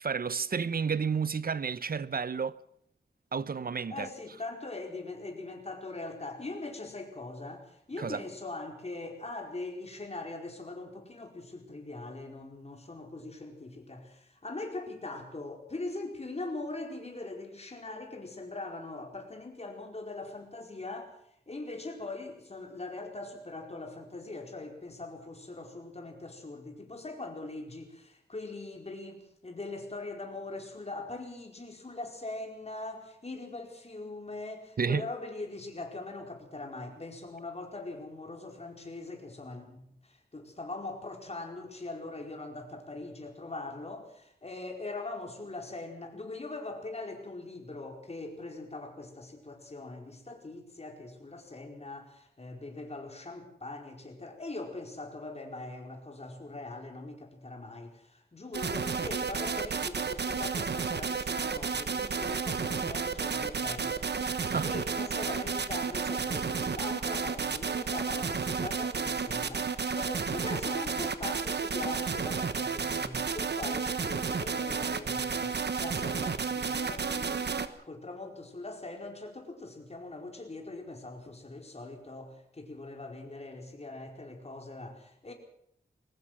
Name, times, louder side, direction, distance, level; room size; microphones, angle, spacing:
voice 1, 0.0-2.6 3.3-4.1 8.0-8.2 34.8-35.1 64.5-64.7, right 5 dB, 60° right, 0.8 m, -31 dB
voice 2, 3.9-21.1 21.5-85.3, left 2 dB, 40° left, 4.7 m, -41 dB
sound 1, 58.5-77.7, right 5 dB, 85° right, 1.3 m, -32 dB
22.5 x 19.0 x 6.2 m
wide cardioid pair, 100°, 17 cm